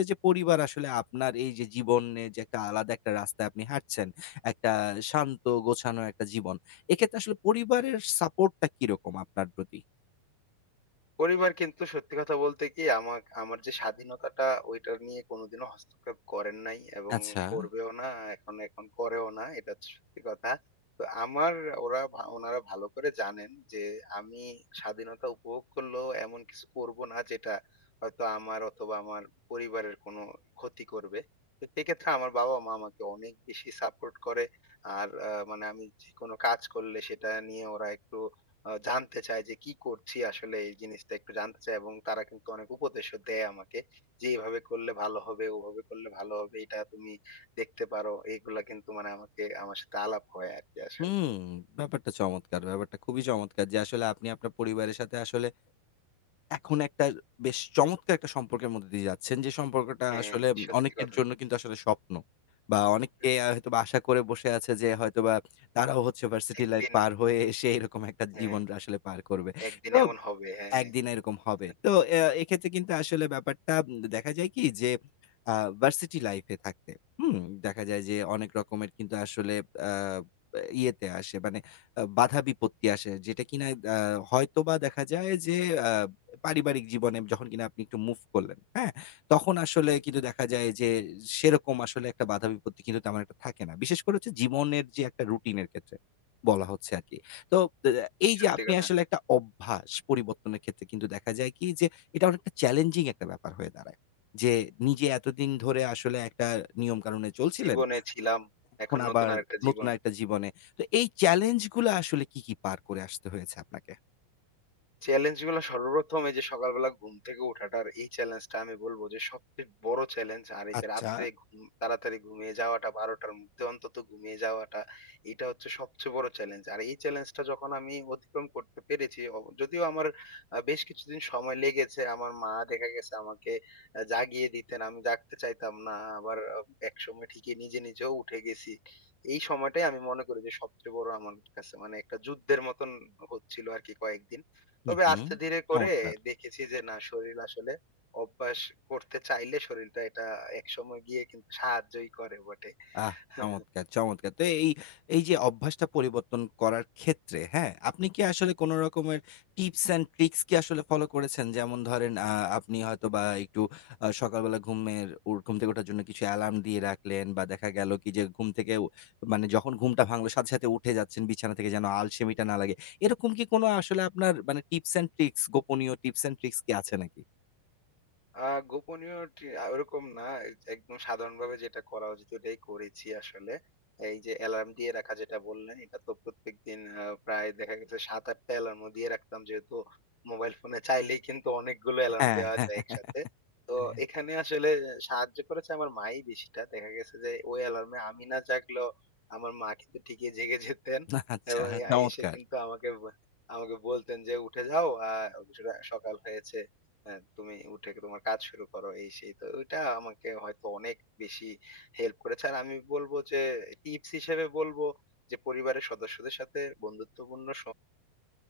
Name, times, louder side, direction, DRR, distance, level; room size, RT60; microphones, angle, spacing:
voice 1, 0.0-6.6 6.9-8.5 8.8-9.8 17.1-17.7 51.0-55.5 56.5-62.2 62.7-65.4 65.8-70.1 70.7-75.0 75.5-76.7 77.2-80.3 80.5-86.1 86.4-92.6 92.9-95.7 96.4-100.6 100.9-101.9 102.1-103.8 104.3-107.8 108.9-110.5 110.8-113.5 113.7-113.8 120.7-121.3 144.9-145.3 145.7-146.1 152.9-177.1 192.2-192.7 201.1-201.2 201.6-202.4, left 13 dB, 70° left, 2.1 m, -29 dB
voice 2, 11.2-20.6 21.0-27.6 28.0-31.2 31.8-34.5 34.8-38.3 38.6-43.8 44.2-51.1 60.1-60.7 61.0-61.1 66.8-67.0 68.3-68.6 69.6-70.9 98.6-98.9 107.6-108.5 108.8-109.9 115.0-144.4 144.9-147.8 148.1-153.6 178.3-183.6 184.0-186.2 186.5-190.0 190.2-192.8 193.1-193.3 193.7-198.9 199.3-201.1 201.5-203.1 203.5-206.7 207.1-215.0 215.3-217.7, left 1 dB, 25° left, 3.8 m, -34 dB
open air
omnidirectional pair, 4.4 m